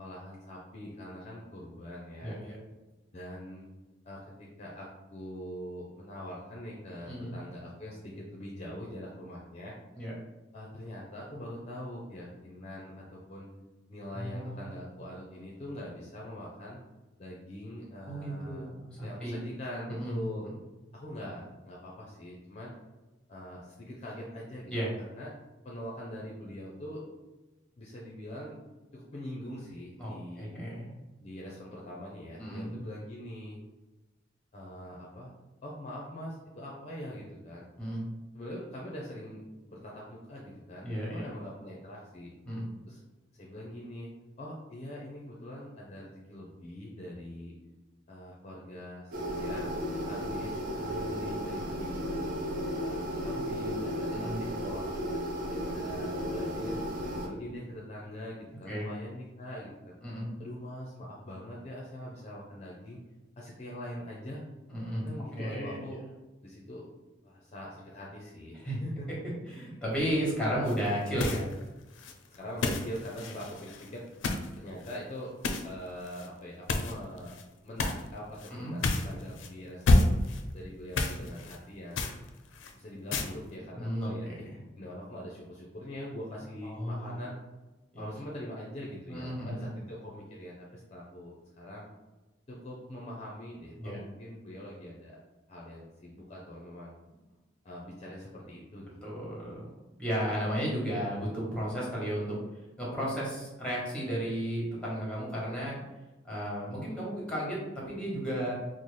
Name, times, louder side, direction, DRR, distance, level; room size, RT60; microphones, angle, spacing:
voice 1, 0.0-2.4 3.1-3.7 4.0-9.7 10.5-13.5 13.9-16.8 17.2-18.7 19.0-20.5 20.9-22.7 23.3-24.7 25.1-25.3 25.6-27.0 27.8-28.6 28.9-30.5 31.2-33.6 34.5-35.3 35.6-37.7 38.3-42.3 42.9-43.0 43.4-44.1 44.4-47.5 48.1-49.7 50.1-54.9 55.5-59.9 60.4-63.0 63.4-64.4 65.0-66.0 66.4-66.9 67.2-69.1 72.3-74.0 74.6-75.3 75.6-77.3 77.6-80.1 80.5-82.1 82.7-84.5 84.8-87.4 88.0-91.9 92.5-95.2 95.5-96.9 97.6-99.0, equal, 35° left, -4 dB, 0.5 m, -43 dB
voice 2, 2.2-2.6 7.1-7.3 10.0-10.1 14.1-14.7 18.1-19.4 19.9-20.2 24.7-24.9 30.0-30.9 32.4-32.7 37.8-38.0 40.8-41.2 42.4-42.6 54.1-54.4 58.7-58.9 60.0-60.3 64.7-65.8 68.5-68.8 69.5-71.4 78.5-78.7 83.7-84.4 86.6-87.2 87.9-88.1 89.1-89.7 93.8-94.0 99.0-99.6 99.9-102.4 102.8-105.8 106.2-108.5, equal, 5° left, -5 dB, 1.1 m, -34 dB
sound 1, 49.1-57.3, equal, 50° right, 0.6 m, -34 dB
sound 2, 70.7-70.9 71.1-71.6 71.9-74.5 74.8-75.0 75.4-75.7 76.0-76.3 76.7-77.4 77.8-78.1 78.4-78.5 78.8-79.5 79.9-80.4 80.9-81.6 82.0-82.7 83.1-83.3, left 2 dB, 90° left, 0.4 m, -29 dB
4.0 x 2.0 x 3.2 m, 1.1 s
head